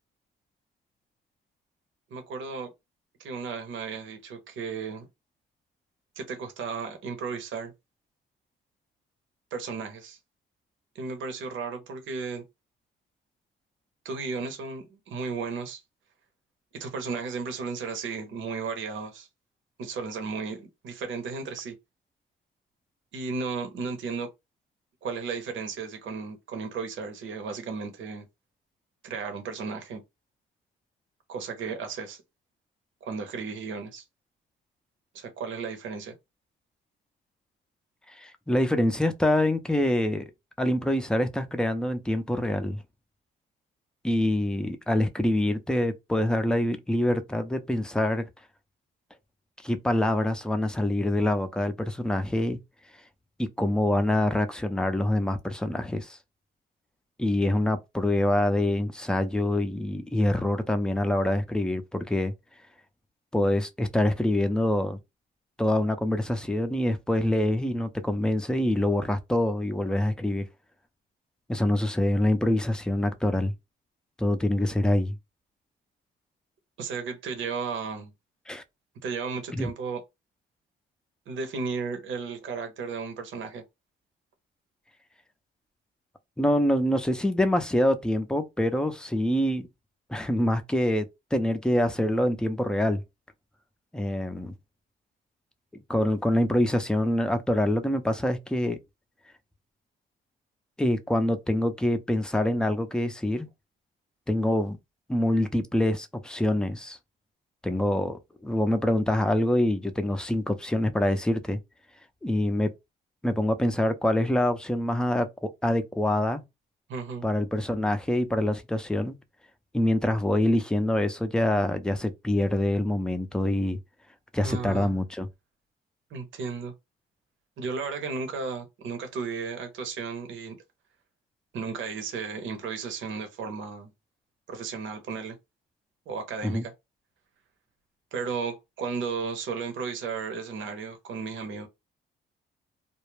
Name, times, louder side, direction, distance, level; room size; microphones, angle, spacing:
voice 1, 2.1-2.7 3.2-5.1 6.2-7.7 9.5-10.2 10.9-12.4 14.0-15.8 16.7-19.3 19.8-21.7 23.1-24.3 25.0-28.3 29.0-30.0 31.3-32.2 33.0-34.0 35.1-36.1 76.8-78.1 79.0-80.0 81.3-83.6 116.9-117.3 124.4-125.0 126.1-126.7 127.6-130.6 131.5-133.9 134.5-135.4 136.1-136.7 138.1-141.7, right 5 dB, 75° right, 0.8 m, -34 dB
voice 2, 38.2-40.3 40.6-42.8 44.0-48.3 49.6-52.6 53.4-56.2 57.2-62.3 63.3-65.0 65.6-70.5 71.5-73.5 74.2-75.2 78.5-78.6 79.6-79.7 86.4-89.7 90.1-93.0 93.9-94.5 95.7-98.8 100.8-103.5 104.3-104.8 105.1-107.0 107.6-111.6 112.2-112.7 113.2-116.4 117.2-119.2 119.7-123.8 124.3-125.3 136.4-136.6, left 1 dB, 5° left, 0.5 m, -25 dB
2.3 x 2.1 x 3.1 m
cardioid pair, 90°, 20 cm